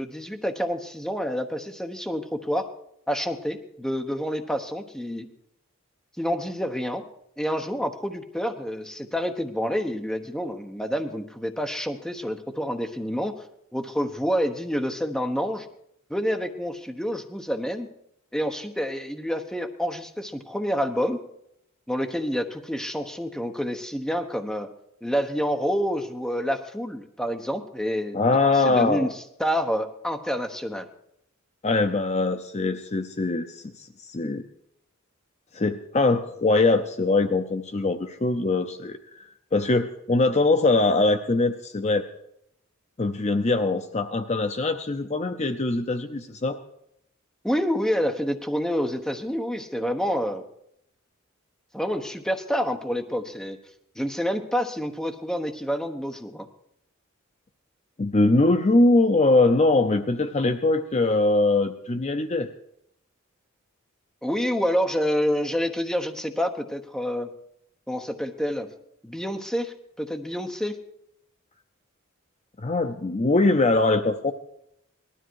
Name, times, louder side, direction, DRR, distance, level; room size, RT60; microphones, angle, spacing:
voice 1, 0.0-2.7 3.1-5.3 6.2-7.0 7.4-13.3 13.7-15.7 16.1-17.9 18.3-21.2 21.9-24.7 25.0-30.9 47.4-50.4 51.7-53.6 53.9-56.5 64.2-67.3 67.9-68.7 69.0-70.8, equal, 5° left, 4 dB, 1.1 m, -28 dB
voice 2, 28.1-29.1 31.6-34.4 35.5-42.1 43.0-46.6 58.0-62.5 72.6-74.3, left 2 dB, 35° left, 8 dB, 0.7 m, -22 dB
19.0 x 13.0 x 4.7 m, 0.74 s
head